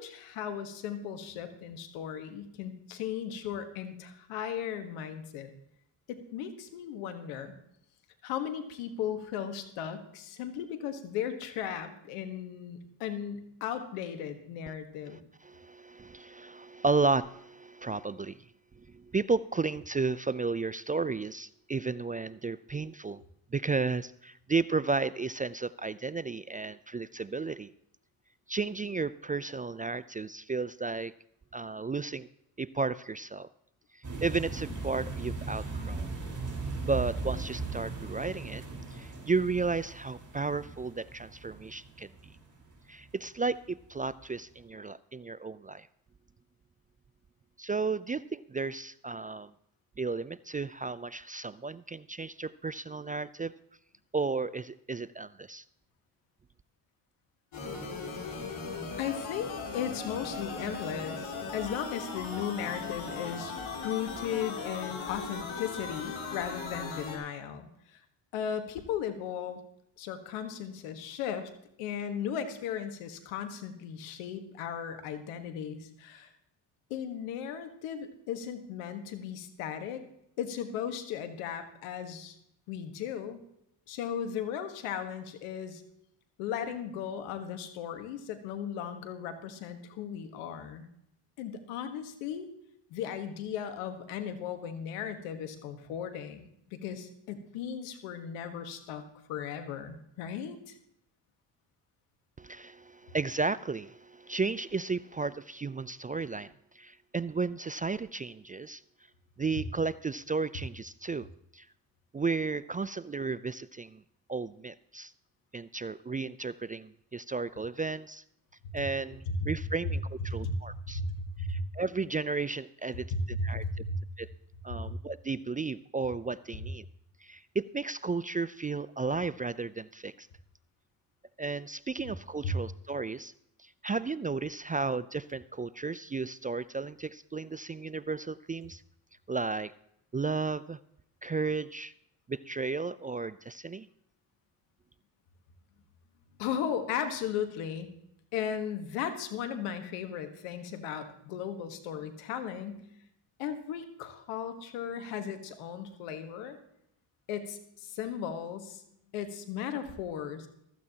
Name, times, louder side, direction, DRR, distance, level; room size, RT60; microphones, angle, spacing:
voice 1, 0.0-5.5 6.1-7.6 8.2-15.2 59.0-68.0 68.3-69.6 70.0-71.5 71.8-76.3 76.9-80.1 80.4-82.4 82.7-83.4 83.9-85.8 86.4-90.9 91.4-92.5 92.9-99.0 99.3-100.8 119.3-119.7 120.3-120.5 120.9-121.6 123.3-123.9 132.4-132.5 146.4-147.9 148.3-152.8 153.4-156.6 157.3-158.8 159.1-160.5, left 8 dB, 90° left, 9 dB, 1.5 m, -36 dB
voice 2, 15.1-18.4 18.9-23.2 23.5-27.7 28.5-31.1 31.5-32.3 32.6-33.5 33.9-36.1 36.8-38.6 38.9-42.1 42.9-45.9 47.6-49.5 50.0-53.5 54.1-55.6 102.4-108.8 109.4-111.3 111.5-111.7 112.1-114.0 114.3-115.1 115.5-118.2 118.7-121.0 121.4-123.6 124.2-124.3 124.6-126.8 127.2-130.3 131.4-133.3 133.6-138.8 139.3-139.7 140.1-140.8 141.2-141.9 142.3-143.9, right 4 dB, 20° right, 17 dB, 0.3 m, -33 dB
sound 1, 34.0-43.1 43.6-43.8 44.1-44.2, right 3 dB, 35° right, 4.5 m, -38 dB
sound 2, 57.5-67.2, left 4 dB, 70° left, 3.0 m, -38 dB
15.0 x 14.0 x 2.9 m, 0.75 s
supercardioid pair, 50°, 49 cm